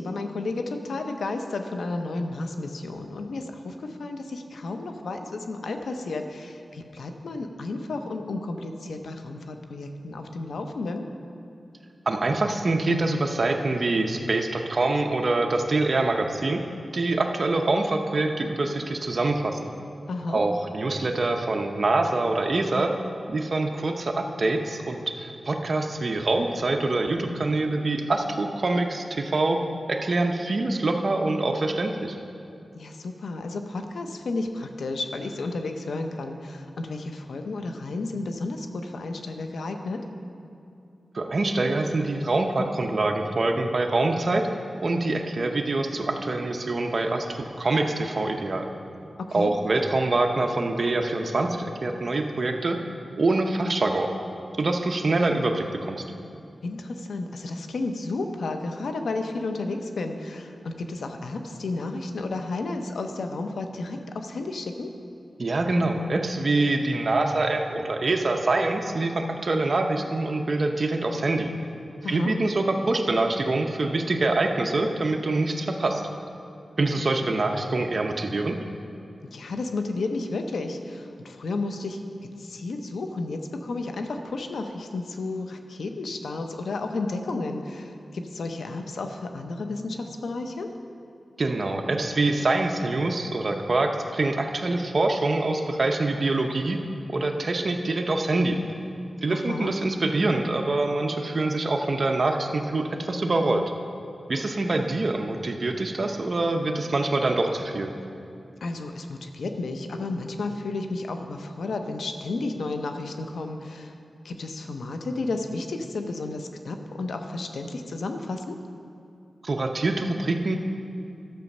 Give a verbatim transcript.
war mein Kollege total begeistert von einer neuen Mars-Mission. Und mir ist aufgefallen, dass ich kaum noch weiß, was im All passiert. Wie bleibt man einfach und unkompliziert bei Raumfahrtprojekten auf dem Laufenden? Am einfachsten geht das über Seiten wie space Punkt com oder das D L R-Magazin, die aktuelle Raumfahrtprojekte übersichtlich zusammenfassen. Aha. Auch Newsletter von NASA oder E S A liefern kurze Updates und Podcasts wie Raumzeit oder YouTube-Kanäle wie Astro Comics T V erklären vieles locker und auch verständlich. Ja, super. Also Podcasts finde ich praktisch, weil ich sie unterwegs hören kann. Und welche Folgen oder Reihen sind besonders gut für Einsteiger geeignet? Für Einsteiger sind die Raumfahrtgrundlagenfolgen bei Raumzeit und die Erklärvideos zu aktuellen Missionen bei Astro Comics T V ideal. Okay. Auch Weltraumwagner von B R vierundzwanzig erklärt neue Projekte ohne Fachjargon, sodass du schneller einen Überblick bekommst. Interessant. Also das klingt super, gerade weil ich viel unterwegs bin. Und gibt es auch Apps, die Nachrichten oder Highlights aus der Raumfahrt direkt aufs Handy schicken? Ja, genau. Apps wie die NASA-App oder E S A Science liefern aktuelle Nachrichten und Bilder direkt aufs Handy. Viele Aha. bieten sogar Push-Benachrichtigungen für wichtige Ereignisse, damit du nichts verpasst. Findest du solche Benachrichtigungen eher motivierend? Ja, das motiviert mich wirklich. Und früher musste ich gezielt suchen. Jetzt bekomme ich einfach Push-Nachrichten zu Raketenstarts oder auch Entdeckungen. Gibt es solche Apps auch für andere Wissenschaftsbereiche? Genau, Apps wie Science News oder Quarks bringen aktuelle Forschung aus Bereichen wie Biologie oder Technik direkt aufs Handy. Viele finden Aha. das inspirierend, aber manche fühlen sich auch von der Nachrichtenflut etwas überrollt. Wie ist es denn bei dir? Motiviert dich das oder wird es manchmal dann doch zu viel? Also es motiviert mich, aber manchmal fühle ich mich auch überfordert, wenn ständig neue Nachrichten kommen. Gibt es Formate, die das Wichtigste besonders knapp und auch verständlich zusammenfassen? Kuratierte Rubriken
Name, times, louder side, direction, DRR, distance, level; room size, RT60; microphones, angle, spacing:
voice 1, 0.0-11.1 20.1-20.4 32.7-40.1 49.2-49.5 56.6-64.9 72.0-72.4 79.3-82.0 82.4-90.7 99.3-99.7 108.6-113.9 114.2-118.6, left 3 dB, 90° left, 6 dB, 0.7 m, -32 dB
voice 2, 12.1-16.6 16.9-19.6 20.3-22.9 23.3-29.6 29.9-32.2 41.1-44.5 44.8-48.7 49.3-52.8 53.2-54.1 54.6-56.0 65.4-71.5 72.1-76.0 76.8-78.6 91.4-96.8 97.1-98.6 99.2-103.6 104.3-107.9 119.4-120.6, right 2 dB, 55° right, 3 dB, 0.7 m, -25 dB
Marimba xylophone, 45.4-47.4, right 2 dB, 20° right, 0.9 m, -44 dB
11.5 x 6.9 x 5.4 m, 2.5 s
cardioid pair, 65°, 0 cm